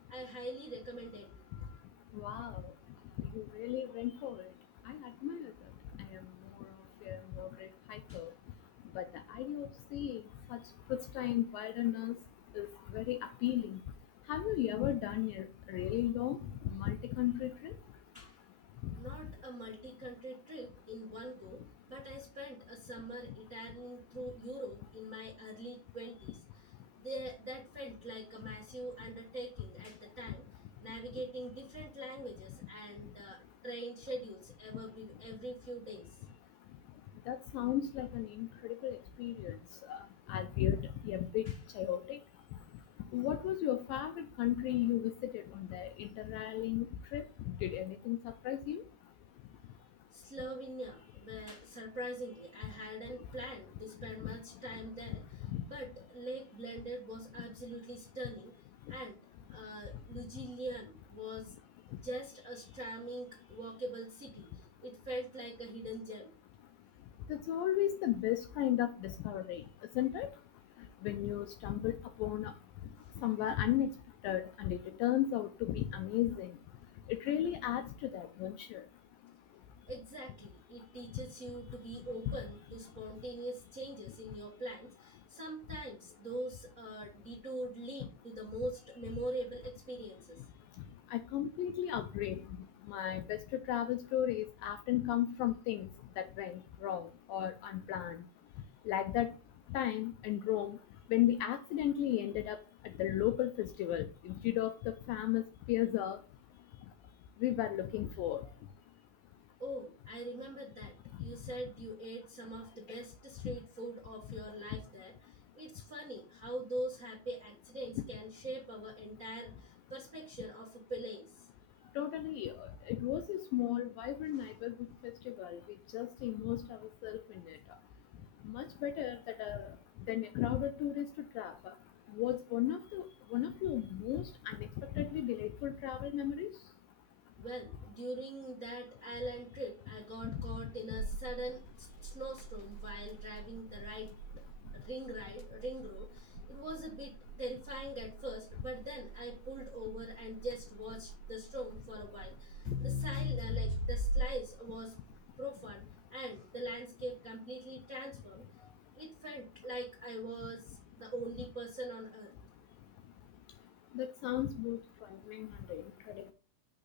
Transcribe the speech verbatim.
I highly recommend it. Wow, you really went for it. I admire that. I am more of a moderate hiker, but the idea of seeing such pristine wilderness is very appealing. Have you ever done a really long multi-country trip? Not a multi country trip in one go, but I spent a summer itallying through Europe in my early twenties. There, that felt like a massive undertaking at the time, navigating different languages and uh, train schedules every, every few days. That sounds like an incredible experience, uh, albeit a bit chaotic. What was your favorite country you visited on the interrailing trip? Did anything surprise you? Slovenia, where surprisingly I hadn't planned to spend much time there, but Lake Blended was absolutely stunning, and uh, Ljubljana was just a charming, walkable city. It felt like a hidden gem. That's always the best kind of discovery, isn't it? When you stumble upon somewhere unexpected and it turns out to be amazing, it really adds to the adventure. Exactly. It teaches you to be open to spontaneous changes in your plans. Sometimes those uh, detours lead to the most memorable experiences. I completely agree. My best travel stories often come from things that went wrong or unplanned. Like that time in Rome when we accidentally ended up at the local festival instead of the famous piazza we were looking for. Oh, I remember that. You said you ate some of the best street food of your life there. It's funny how those happy accidents can shape our entire perception of a place. Totally, uh, it was a small, vibrant neighborhood festival. We just immersed ourselves in it. Much better that, uh, than a crowded tourist trap. Was one of the one of your most unexpectedly delightful travel memories? Well, during that island trip, I got caught in a sudden s- snowstorm while driving the right ring ride ring road. It was a bit terrifying at first, but then I pulled over and just watched the storm for a while. The sil- uh, like the slice was profound, and the landscape completely transformed. It felt like I was the only person on earth. That sounds both frightening and incredible.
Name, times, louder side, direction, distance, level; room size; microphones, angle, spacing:
voice 1, 0.1-1.4 8.1-8.3 18.1-18.4 18.9-30.4 30.8-36.2 41.4-41.5 50.1-59.2 59.5-61.6 62.0-66.3 73.0-73.2 79.9-90.4 106.7-106.8 108.4-108.5 109.6-121.5 121.8-121.9 124.3-124.5 137.4-144.2 144.7-155.0 155.4-155.8 156.1-162.3, right 1 dB, 80° right, 0.7 m, -44 dB
voice 2, 2.2-2.6 3.4-4.5 4.9-5.5 6.0-6.2 7.1-8.3 9.0-10.2 10.5-10.6 10.9-12.2 12.6-12.7 12.9-13.8 14.3-16.4 16.7-17.7 18.8-19.0 37.3-39.6 39.9-40.0 40.3-41.4 41.8-42.2 43.1-48.2 48.5-48.8 54.2-54.3 55.5-55.6 67.3-69.6 70.0-70.3 71.0-71.9 72.2-72.5 73.2-73.9 74.2-76.5 77.1-78.8 82.3-82.4 91.1-92.4 92.9-93.4 93.7-95.9 96.2-98.2 98.9-99.3 99.7-100.8 101.1-102.6 102.8-105.4 105.7-106.2 107.4-108.4 113.4-113.6 122.0-122.5 122.9-124.7 125.3-125.6 125.9-126.6 127.0-127.2 127.5-127.6 128.5-129.7 130.1-131.1 131.4-131.7 132.1-133.0 133.3-136.5 140.3-140.4 164.0-164.8 165.3-166.3, left 12 dB, 85° left, 2.0 m, -35 dB
Crackle, 141.0-154.5, left 1 dB, 50° left, 4.1 m, -38 dB
6.7 x 5.5 x 3.9 m
omnidirectional pair, 4.5 m